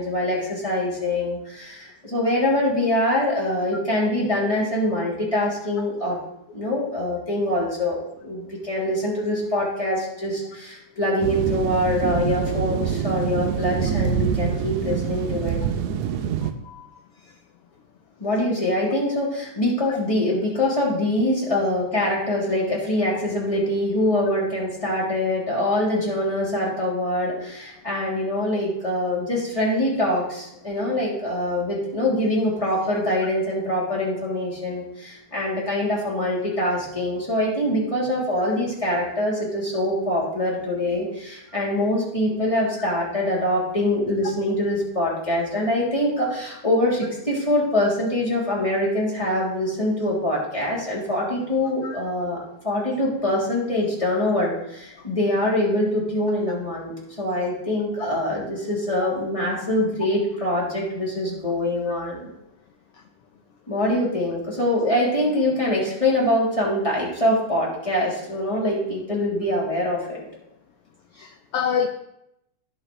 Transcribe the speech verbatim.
while exercising. So wherever we are, uh, it can be done as a multitasking or you know uh, thing also. We can listen to this podcast just plugging in through our uh, earphones or earplugs, and we can keep listening to it. What do you say? I think so because the because of these uh, characters like a free accessibility, whoever can start it, all the journals are covered, and you know like uh, just friendly talks, you know like uh, with you know giving a proper guidance and proper information and a kind of a multitasking. So I think because of all these characters, it is so popular today, and most people have started adopting listening to this podcast, and I think. Uh, over sixty-four percentage of Americans have listened to a podcast, and forty-two, uh, forty-two percentage turnover they are able to tune in a month. So I think uh, this is a massive, great project which is going on. What do you think? So I think you can explain about some types of podcasts, you know, like people will be aware of it. Uh,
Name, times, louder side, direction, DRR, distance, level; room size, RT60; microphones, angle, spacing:
voice 1, 0.0-6.2 6.5-15.6 18.2-56.9 57.2-62.3 63.7-70.2, left 1 dB, 10° left, -6 dB, 3.1 m, -24 dB
sound 1, 11.2-16.5, right 8 dB, 75° right, 1.9 m, -25 dB
voice 2, 71.2-71.9, left 7 dB, 75° left, 4 dB, 1.3 m, -26 dB
16.0 x 6.6 x 3.3 m, 0.81 s
omnidirectional pair, 3.5 m